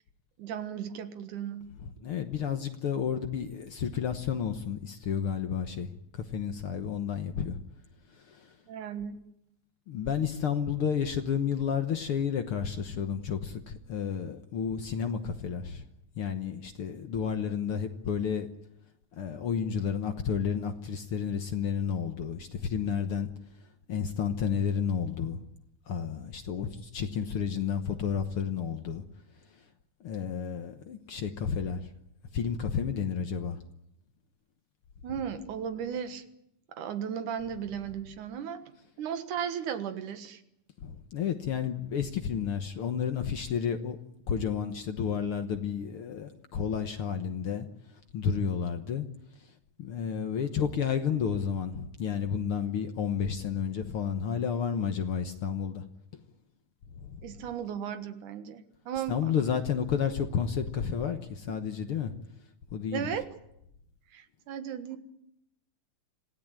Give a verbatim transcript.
Canlı müzik yapıldığını. Evet, birazcık da orada bir sirkülasyon olsun istiyor galiba şey. Kafenin sahibi ondan yapıyor. Yani. Ben İstanbul'da yaşadığım yıllarda şeyle karşılaşıyordum çok sık. Ee, bu sinema kafeler. Yani işte duvarlarında hep böyle e, oyuncuların, aktörlerin, aktrislerin resimlerinin olduğu, işte filmlerden enstantanelerin olduğu, aa, işte o çekim sürecinden fotoğrafların olduğu e, şey kafeler. Film kafe mi denir acaba? Hmm, olabilir. Adını ben de bilemedim şu an ama nostalji de olabilir. Evet, yani eski filmler, onların afişleri o kocaman işte duvarlarda bir e, kolaj halinde duruyorlardı. E, ve çok yaygındı o zaman. Yani bundan bir on beş sene önce falan. Hala var mı acaba İstanbul'da? İstanbul'da vardır bence. Ama İstanbul'da zaten o kadar çok konsept kafe var ki sadece, değil mi? Bu değildir. evet, sadece o değil.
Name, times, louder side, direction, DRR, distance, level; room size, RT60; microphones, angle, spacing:
voice 1, 0.4-1.7 8.7-9.2 35.0-36.2 36.7-38.7 39.0-40.4 57.2-59.3 62.9-63.3 64.1-65.0, right 8 dB, 75° right, 9 dB, 2.9 m, -35 dB
voice 2, 2.0-7.6 8.3-8.4 9.9-15.8 16.2-18.5 19.2-23.3 23.9-25.4 25.9-29.0 30.0-31.9 32.3-33.6 40.8-44.0 44.3-47.7 48.1-49.1 49.8-55.8 57.0-57.2 59.1-62.1 62.7-63.1, left 7 dB, 55° left, 7 dB, 1.6 m, -31 dB
26.5 x 17.5 x 8.9 m, 0.80 s
omnidirectional pair, 3.7 m